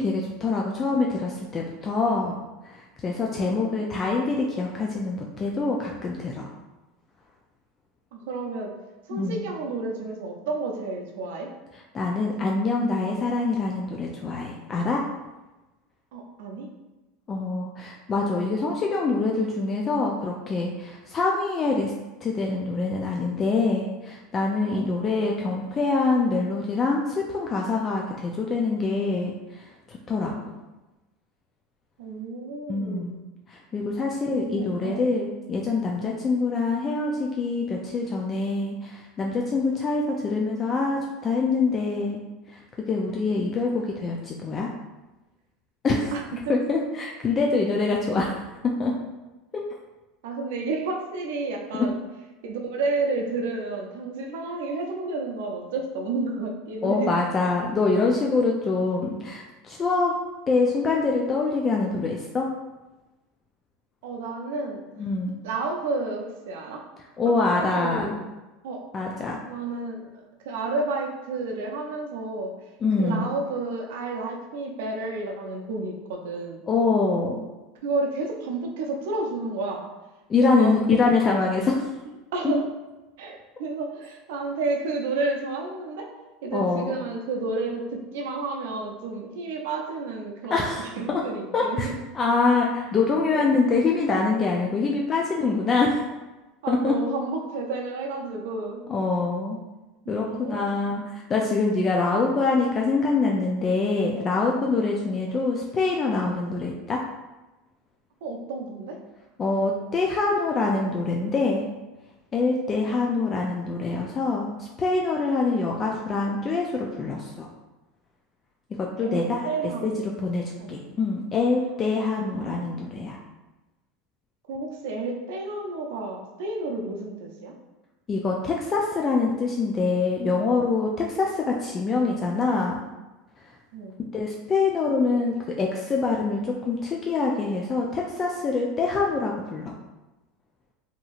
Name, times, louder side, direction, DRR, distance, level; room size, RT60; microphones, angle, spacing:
voice 1, 0.0-6.5 9.1-9.5 11.9-15.0 17.3-21.9 22.2-30.3 32.7-33.2 33.5-42.2 42.5-42.6 42.9-44.7 45.8-46.1 46.5-48.5 48.8-48.9 49.5-49.6 51.7-51.9 56.8-60.1 60.5-62.5 65.0-65.4 67.2-68.2 68.9-69.4 72.8-73.3 76.7-77.4 80.3-81.9 82.4-82.5 86.5-86.9 90.5-91.2 91.5-91.9 92.1-96.0 96.7-96.9 98.9-99.6 100.1-107.0 109.4-111.7 112.3-117.5 118.8-119.5 119.8-119.9 120.2-123.2 128.1-132.9 134.1-139.8, left 3 dB, 30° left, -1 dB, 0.3 m, -25 dB
voice 2, 3.3-4.1 8.1-8.7 9.1-11.5 16.1-16.7 24.6-24.9 32.0-33.1 34.3-35.1 46.1-46.5 50.2-52.0 52.4-57.1 64.0-65.0 65.4-66.8 67.5-68.3 68.6-68.8 69.5-72.5 73.0-76.6 77.8-79.8 80.4-81.0 82.3-82.6 83.2-86.1 86.4-91.9 93.3-93.4 96.6-98.8 100.0-100.7 108.2-109.0 119.0-120.0 120.6-120.8 122.0-122.8 124.5-127.5 133.7-133.9, right 3 dB, 75° right, 1 dB, 0.5 m, -31 dB
2.8 x 2.6 x 2.4 m, 1.1 s
supercardioid pair, 110°, 0 cm